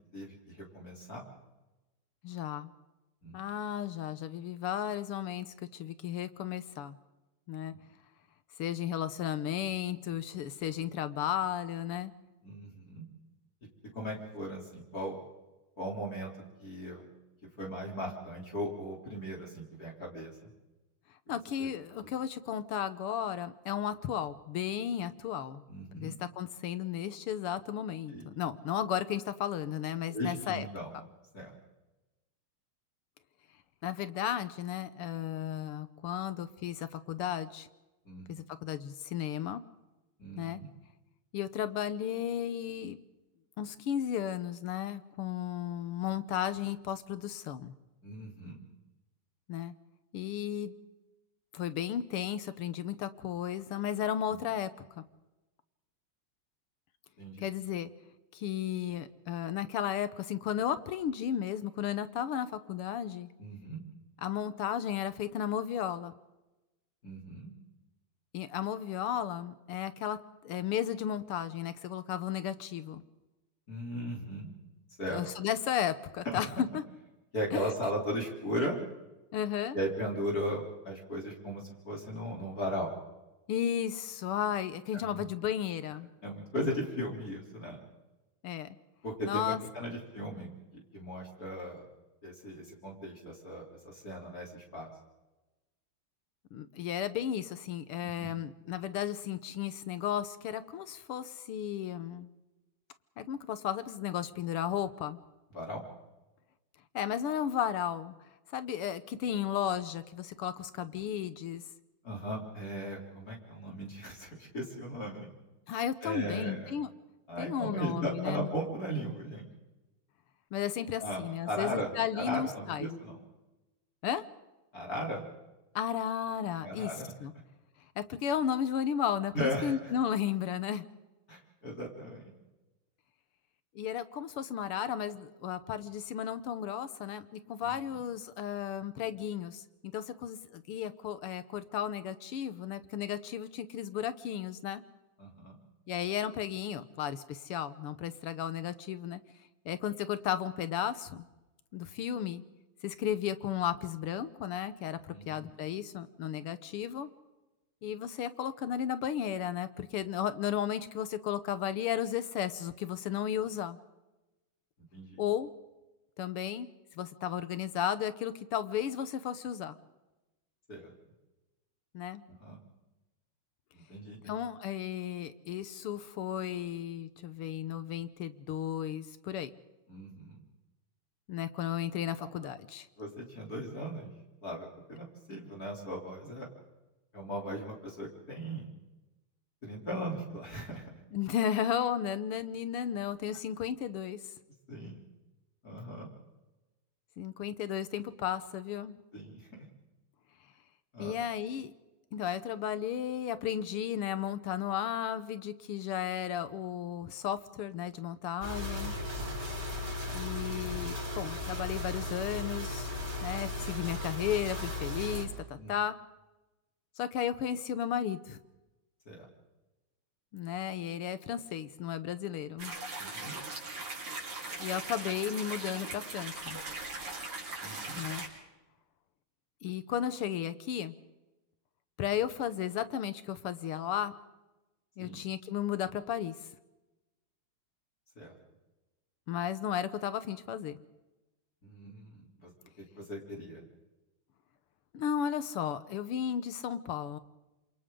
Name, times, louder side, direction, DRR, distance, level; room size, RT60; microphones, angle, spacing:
voice 1, 0.1-1.2 3.2-3.4 12.4-13.1 13.9-15.2 15.8-16.3 16.6-17.0 17.6-20.5 21.3-22.1 25.7-26.1 28.1-28.3 30.1-30.9 31.3-31.5 38.1-38.4 40.2-40.7 48.0-48.6 54.3-54.4 57.2-57.5 63.4-63.8 67.0-67.5 73.7-74.6 75.0-75.2 76.3-76.4 77.3-78.8 79.7-82.9 84.9-85.2 86.2-87.8 89.0-91.8 92.2-94.9 98.0-98.3 105.5-105.8 112.0-115.3 116.0-116.8 117.3-119.5 121.0-123.2 124.7-125.2 126.6-127.1 129.3-129.9 131.3-132.3 137.6-137.8 145.2-145.6 155.1-155.5 164.9-165.2 170.7-170.9 172.4-172.6 173.7-174.4 179.9-180.4 183.0-184.1 184.4-186.5 187.1-188.7 189.6-190.9 194.7-195.0 195.6-196.1 199.1-199.7 200.9-201.2 209.2-209.3 215.6-215.7 219.1-219.3 223.0-223.4 227.6-228.0 235.0-235.2 238.2-238.3 241.6-242.5 242.8-243.6, equal, 40° left, -1 dB, 3.9 m, -37 dB
voice 2, 2.2-2.7 3.3-7.0 7.5-7.7 8.6-12.1 21.3-25.6 25.9-30.7 33.8-37.7 38.3-39.6 40.4-40.6 41.3-43.0 43.6-47.7 49.5-49.8 50.1-50.7 51.5-54.7 55.0-55.1 57.4-57.9 58.3-63.3 64.2-66.2 68.3-70.2 70.4-73.0 75.1-76.7 77.5-77.7 79.3-79.8 83.5-86.1 88.4-88.8 89.2-89.6 96.5-102.3 103.2-105.2 106.9-108.1 108.5-111.6 115.7-116.9 117.4-118.5 120.5-123.0 124.0-124.2 125.8-126.9 127.2-127.3 128.0-130.9 133.8-144.8 145.9-149.2 149.7-151.2 151.7-152.4 152.8-157.1 157.8-163.8 165.2-165.5 166.2-166.7 167.0-169.8 171.9-172.2 174.2-179.5 181.3-182.9 191.1-194.2 197.2-199.0 201.0-201.7 202.1-209.0 210.1-212.9 213.2-216.0 217.0-218.4 220.3-222.7 224.6-226.6 228.0-228.3 229.6-231.0 232.0-234.2 235.0-236.4 239.3-240.8 244.9-247.2, left 10 dB, 90° left, 13 dB, 2.0 m, -34 dB
sound 1, 208.4-215.2, left 2 dB, 30° right, 4.1 m, -36 dB
sound 2, 222.6-228.3, right 2 dB, 75° right, 4.7 m, -40 dB
28.5 x 27.0 x 3.8 m, 1.0 s
omnidirectional pair, 2.4 m